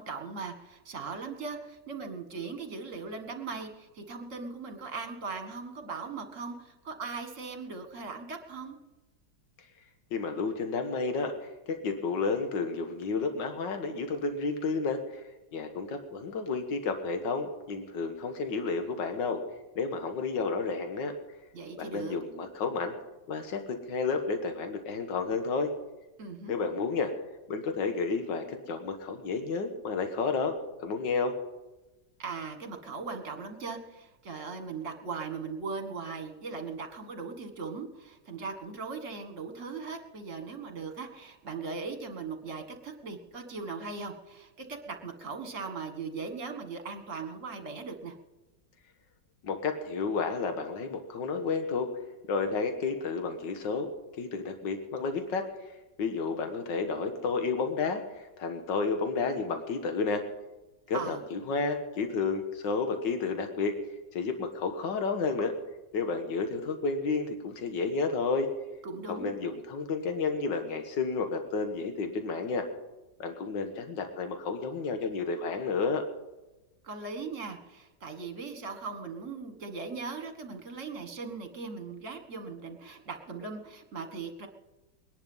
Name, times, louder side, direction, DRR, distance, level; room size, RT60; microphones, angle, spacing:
voice 1, 0.0-8.8 21.5-22.2 26.2-26.5 32.2-48.2 60.9-61.3 68.8-69.3 76.8-84.5, right 4 dB, 45° right, 6 dB, 2.0 m, -39 dB
voice 2, 10.1-15.2 15.5-19.4 19.8-21.1 21.8-23.0 23.3-25.7 26.5-27.1 27.5-31.3 49.4-51.9 52.3-53.9 54.2-55.5 56.0-60.2 60.9-63.8 64.1-65.5 65.9-68.5 69.1-72.7 73.2-76.0, left 4 dB, 85° left, 6 dB, 1.9 m, -31 dB
21.0 x 11.0 x 5.5 m, 1.1 s
omnidirectional pair, 1.9 m